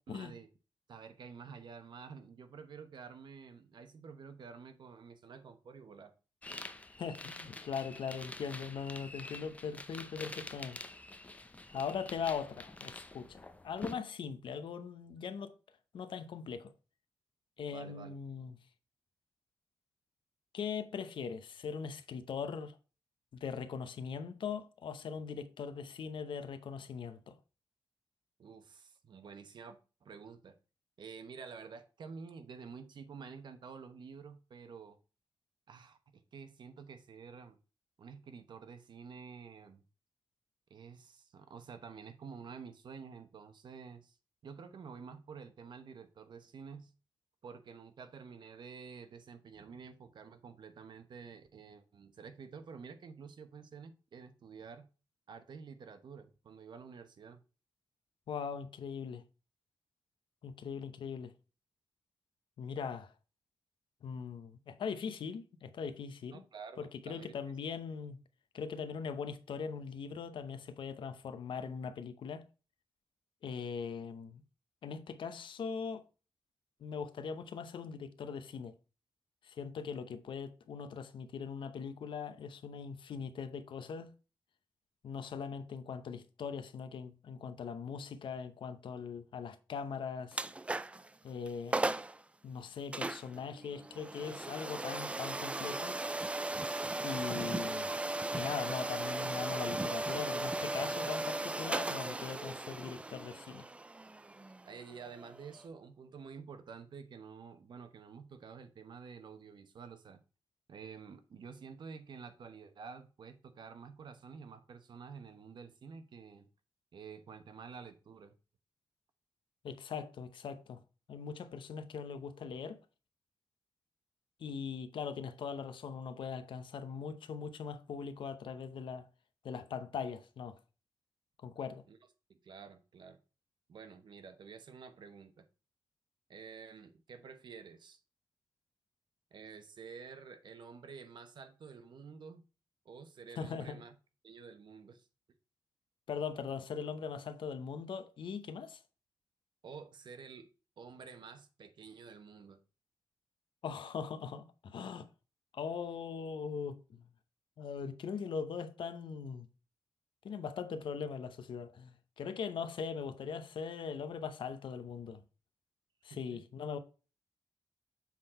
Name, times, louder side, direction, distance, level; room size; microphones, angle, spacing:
voice 1, 0.1-0.5 0.9-6.1 17.7-18.1 28.4-30.6 31.0-35.0 35.7-37.6 38.0-39.8 40.7-44.2 44.4-46.9 47.4-54.9 55.3-57.4 66.3-67.3 104.6-110.2 110.7-116.5 116.9-118.3 131.9-132.0 132.4-133.2 133.7-135.5 136.3-138.0 139.3-142.4 142.8-144.0 144.2-145.1 149.6-150.5 150.8-152.6 166.1-166.4, right 5 dB, 65° right, 1.0 m, -50 dB
sound 1, 6.4-13.9, left 2 dB, 15° left, 0.7 m, -47 dB
voice 2, 7.0-10.8 11.7-15.5 15.9-16.7 17.6-18.6 20.5-22.8 23.3-27.4 58.3-59.2 60.4-61.3 62.6-63.1 64.0-66.4 66.8-68.2 68.5-72.4 73.4-74.4 74.8-76.1 76.8-78.8 79.4-84.1 85.0-90.4 91.2-91.9 92.4-96.0 97.0-97.9 98.3-103.7 119.6-120.8 121.1-122.8 124.4-129.1 129.4-130.6 131.4-131.8 143.4-143.8 146.1-148.8 153.6-155.1 155.5-157.0 157.6-159.5 160.2-165.2 166.0-166.8, left 6 dB, 80° left, 0.8 m, -40 dB
Vacuum cleaner, 90.3-91.1 91.5-91.6 91.7-92.2 92.9-105.7, right 2 dB, 15° right, 0.3 m, -37 dB
7.3 x 3.9 x 4.3 m
wide cardioid pair, 110°, 8 cm